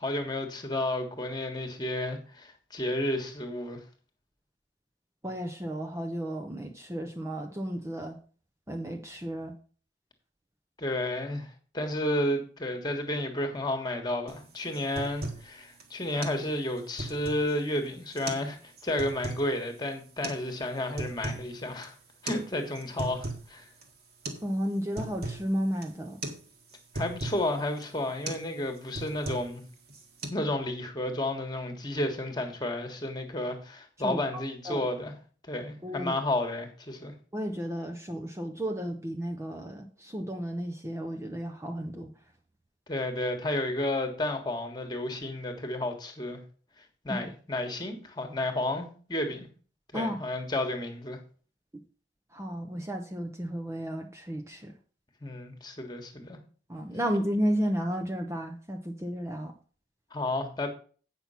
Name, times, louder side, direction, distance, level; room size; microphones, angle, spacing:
voice 1, 0.0-3.8 10.8-21.9 22.2-23.7 26.9-29.6 30.3-35.1 35.5-37.1 42.9-46.4 47.0-49.5 49.9-51.2 55.2-56.4 60.1-60.7, left 1 dB, 20° left, 1.5 m, -32 dB
voice 2, 5.2-8.2 8.7-9.5 24.4-26.2 34.0-34.2 34.6-34.8 35.8-36.1 37.3-42.1 47.1-47.3 49.9-50.2 52.3-54.7 56.7-59.5, equal, 15° right, 0.7 m, -33 dB
sound 1, 14.3-14.4 14.7-15.5 15.8-15.9 16.2-16.4 16.8-17.5 18.1-18.5 18.8-19.5 20.2-20.4 20.8-21.5 21.8-21.9 22.3-22.4 22.8-23.5 23.8-23.9 24.3-24.5 24.7-25.4 25.8-26.0 26.2-26.4 26.7-27.4 27.8-28.0 28.3-28.5 28.8-29.6 29.9-30.3, right 2 dB, 55° right, 1.7 m, -37 dB
8.7 x 5.9 x 5.6 m
head